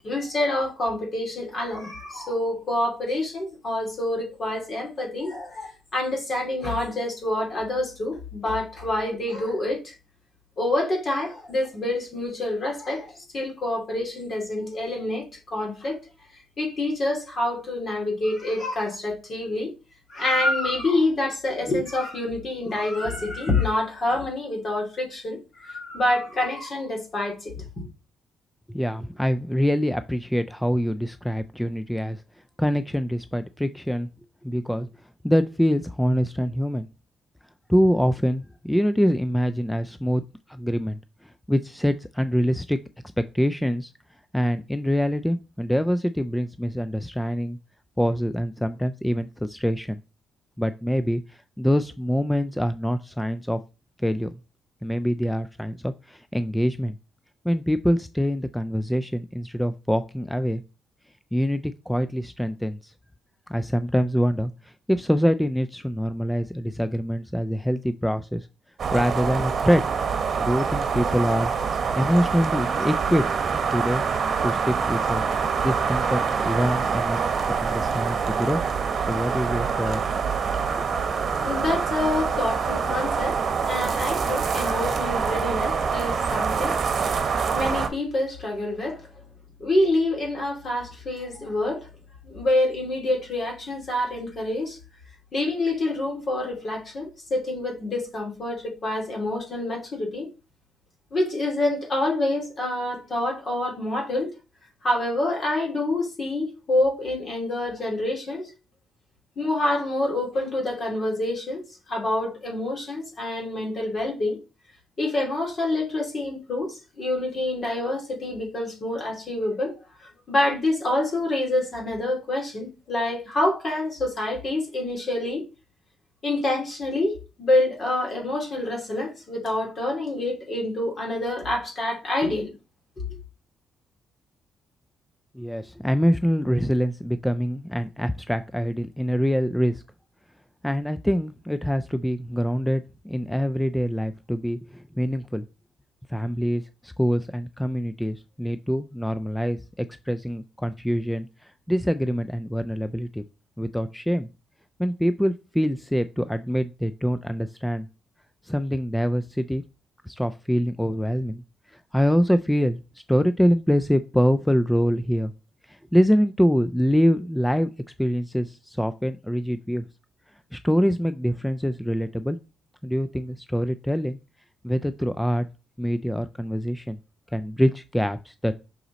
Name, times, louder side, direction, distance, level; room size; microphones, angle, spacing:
voice 1, 0.0-9.9 10.6-16.0 16.6-19.7 20.1-27.8 79.5-79.6 81.4-86.8 87.2-89.1 89.6-91.9 92.2-94.8 95.3-100.3 101.1-104.3 104.8-108.5 109.4-114.4 115.0-125.5 126.2-132.5, left 1 dB, 40° left, 3.0 m, -27 dB
voice 2, 28.7-32.2 32.6-34.1 34.4-34.9 35.2-36.9 37.7-40.2 40.5-42.8 43.2-43.9 44.3-47.6 48.0-50.0 50.6-53.6 54.0-54.3 54.8-57.0 57.4-60.6 61.3-62.9 63.5-68.5 68.9-69.8 70.4-71.5 72.0-73.2 73.7-74.0 74.4-77.2 77.6-78.6 79.0-80.0 135.3-139.8 140.6-145.4 146.1-153.2 153.6-154.3 154.8-157.9 158.4-159.6 160.0-161.4 161.7-165.3 165.7-167.7 168.0-169.8 170.5-172.4 172.8-174.2 174.6-175.5 175.8-177.0 177.3-178.5, equal, 5° left, 0.4 m, -25 dB
sound 1, 68.8-87.9, right 6 dB, 50° right, 1.1 m, -25 dB
6.1 x 4.0 x 4.0 m
cardioid pair, 90°, 0 cm